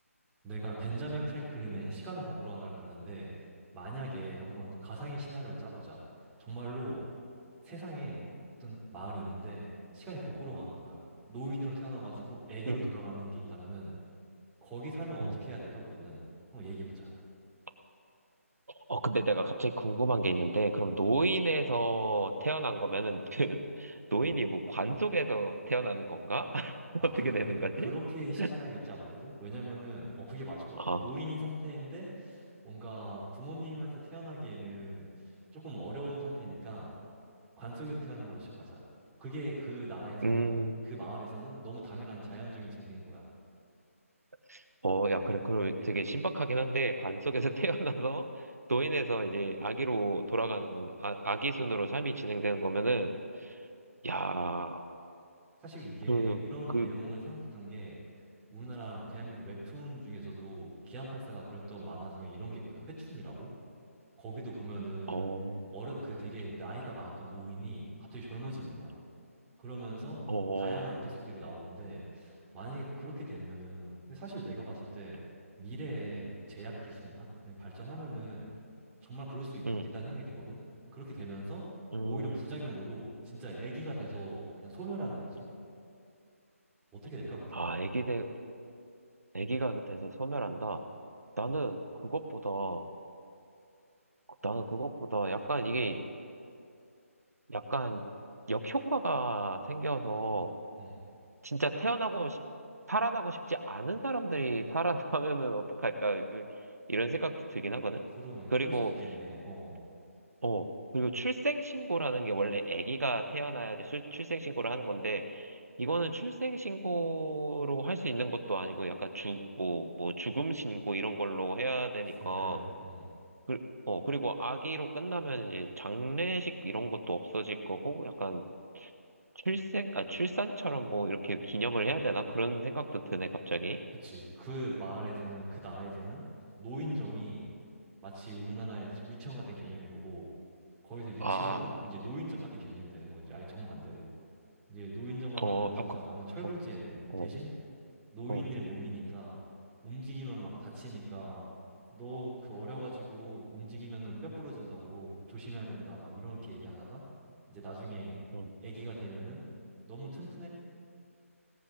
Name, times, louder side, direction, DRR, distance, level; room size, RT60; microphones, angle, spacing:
voice 1, 0.4-3.3 3.7-6.0 6.4-7.0 7.6-8.3 8.6-9.7 9.9-11.0 11.3-13.9 14.6-16.2 16.5-17.1 27.0-36.9 37.6-38.8 39.2-43.2 55.6-58.0 58.5-63.5 64.2-65.2 65.7-68.9 69.6-70.2 70.6-75.2 75.6-78.5 79.0-79.6 79.9-80.6 80.9-81.6 82.0-85.4 87.0-87.8 100.8-101.0 108.2-109.8 122.2-123.1 134.0-136.2 136.6-137.5 138.0-140.3 140.8-144.1 144.7-147.5 148.1-149.4 149.8-151.4 151.9-157.0 157.5-158.2 158.6-159.4 159.9-160.5, right 1 dB, 10° right, -7 dB, 3.3 m, -41 dB
voice 2, 18.9-27.9 28.4-28.5 30.8-31.0 40.2-40.8 44.5-53.1 53.4-53.6 54.0-54.8 56.1-56.4 56.7-56.9 65.1-65.6 70.3-71.0 79.6-79.9 81.9-82.4 87.5-88.3 89.3-90.8 91.4-92.9 94.4-96.0 97.5-98.0 98.5-100.5 101.4-102.4 102.9-106.4 106.9-108.0 108.5-108.9 110.4-110.7 110.9-122.6 123.5-128.5 128.7-128.9 129.4-133.8 141.2-141.8 145.4-146.0 147.1-147.3 148.3-148.4 158.3-158.5, right 2 dB, 90° right, 7 dB, 1.1 m, -32 dB
17.5 x 7.7 x 8.5 m, 2.5 s
figure-of-eight pair, 160°, 8 cm